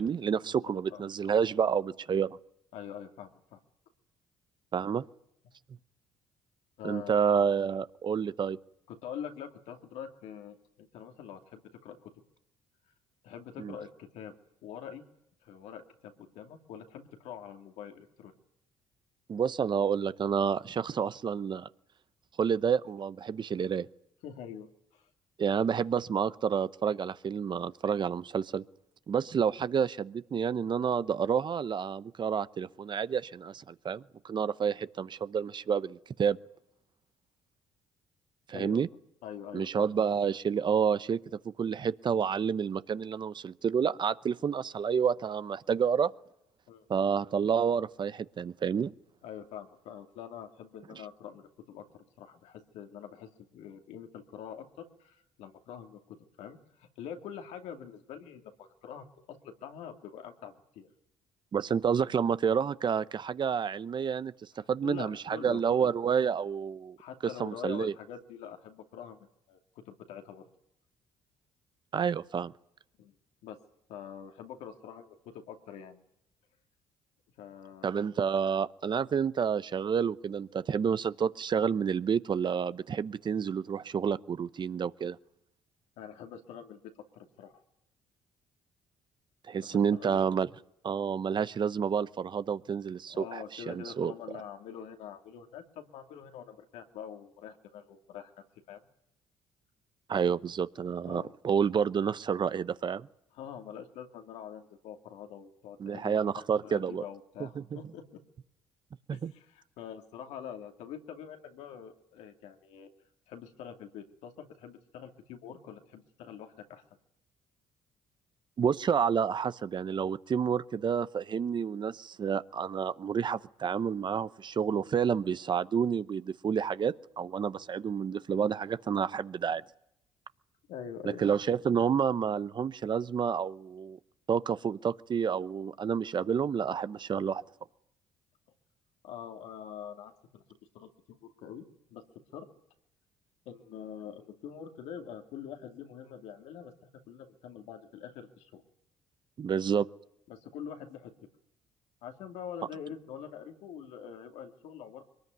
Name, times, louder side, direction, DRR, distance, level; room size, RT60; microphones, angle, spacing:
voice 1, 0.0-2.4 4.7-5.0 6.8-8.6 13.6-13.7 19.3-21.7 22.4-23.9 25.4-28.6 29.1-36.4 38.5-38.9 39.5-41.2 41.6-46.1 46.9-48.9 61.5-64.3 64.7-67.0 67.4-67.9 71.9-72.5 77.8-85.2 89.5-90.5 90.8-94.1 100.1-103.1 105.8-107.0 107.4-107.8 109.1-109.3 118.6-129.6 131.2-134.0 134.3-137.4 149.4-149.9, right 7 dB, 40° right, 15 dB, 0.8 m, -29 dB
voice 2, 0.6-1.1 2.7-3.6 6.8-7.3 8.9-12.1 13.2-14.3 14.6-15.0 15.4-18.3 24.2-25.1 38.5-38.8 39.2-39.9 46.7-46.9 49.2-60.9 64.6-65.9 67.0-70.5 73.0-73.1 73.4-73.6 73.9-76.0 77.4-78.0 86.0-87.6 89.6-90.2 93.1-98.3 98.7-98.8 101.1-101.3 103.3-108.2 109.1-112.9 113.3-116.8 130.7-131.3 139.0-140.4 140.7-141.6 141.9-142.0 142.3-142.5 143.5-146.7 147.1-148.6 150.3-151.1 152.0-155.0, left 8 dB, 80° left, 4 dB, 2.6 m, -45 dB
22.5 x 19.5 x 9.4 m, 0.80 s
supercardioid pair, 85°, 11 cm